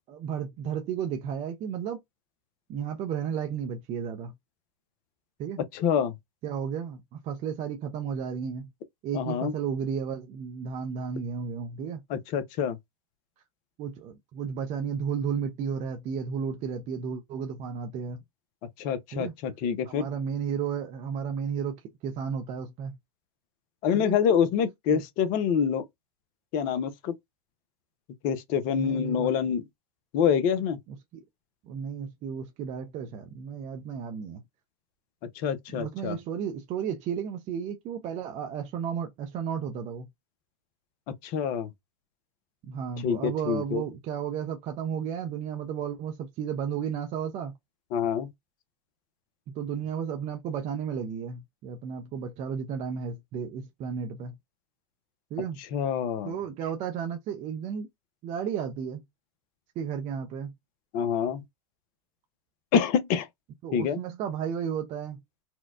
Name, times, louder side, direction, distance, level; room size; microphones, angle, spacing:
voice 1, 0.1-2.0 2.7-4.3 5.4-5.6 6.4-8.7 9.0-12.0 13.8-18.2 19.1-19.4 19.8-23.0 23.9-24.2 24.9-25.0 28.7-29.5 30.9-31.2 31.6-34.4 35.7-40.1 42.6-47.5 49.5-54.4 55.3-55.6 56.2-57.9 58.2-59.0 59.8-60.5 63.6-65.2, right 7 dB, 40° right, 0.6 m, -33 dB
voice 2, 5.7-6.1 9.1-9.5 12.1-12.8 18.8-20.1 23.8-25.8 26.5-27.1 28.2-29.6 30.1-30.8 35.4-36.2 41.2-41.7 43.0-43.8 47.9-48.3 55.7-56.4 60.9-61.4 62.7-63.3 63.7-64.0, left 7 dB, 50° left, 0.8 m, -26 dB
4.3 x 2.2 x 2.5 m
hypercardioid pair, 100°, 18 cm